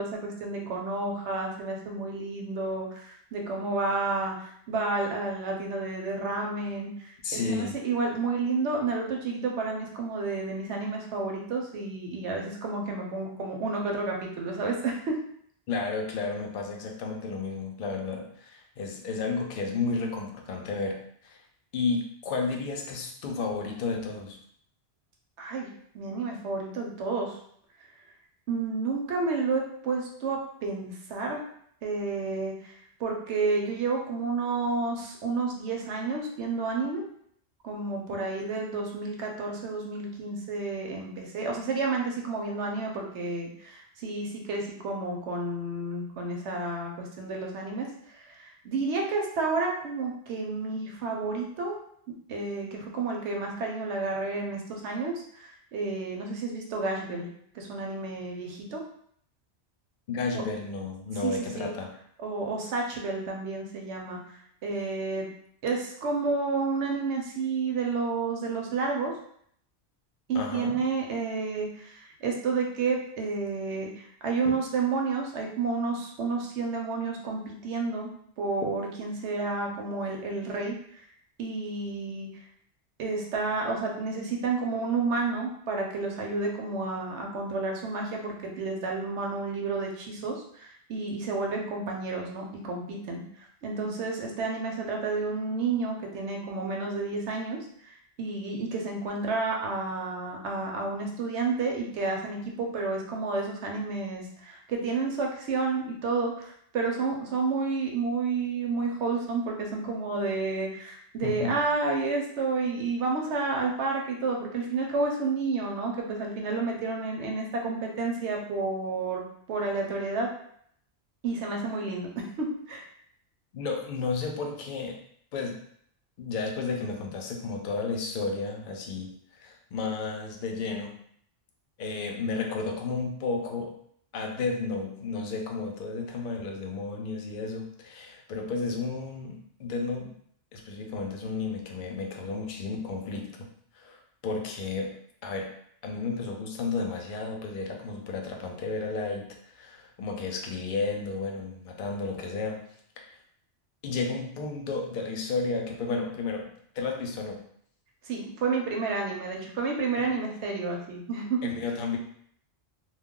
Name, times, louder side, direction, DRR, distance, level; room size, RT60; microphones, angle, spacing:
voice 1, 0.0-15.2 25.4-25.7 25.9-27.4 28.5-31.4 31.8-37.0 37.6-51.8 52.3-57.3 57.5-58.8 60.3-60.4 61.2-61.7 62.2-64.2 64.6-65.3 65.6-69.1 70.3-78.1 78.4-81.0 81.4-82.3 83.0-93.2 93.6-97.6 97.8-119.2 119.5-120.3 121.2-122.9 158.0-161.5, right 3 dB, 85° right, 1 dB, 0.9 m, -30 dB
voice 2, 7.2-7.8 15.7-21.4 21.7-24.4 60.1-61.9 70.3-70.8 111.2-111.6 123.5-125.0 125.3-125.6 126.2-131.0 131.8-133.7 134.1-140.1 140.5-143.5 143.8-144.9 145.2-145.5 145.8-152.6 153.0-153.1 153.8-156.5 156.7-157.4 160.0-160.1 161.4-162.0, left 4 dB, 55° left, 2 dB, 0.6 m, -32 dB
2.3 x 2.3 x 3.6 m, 0.65 s
omnidirectional pair, 1.2 m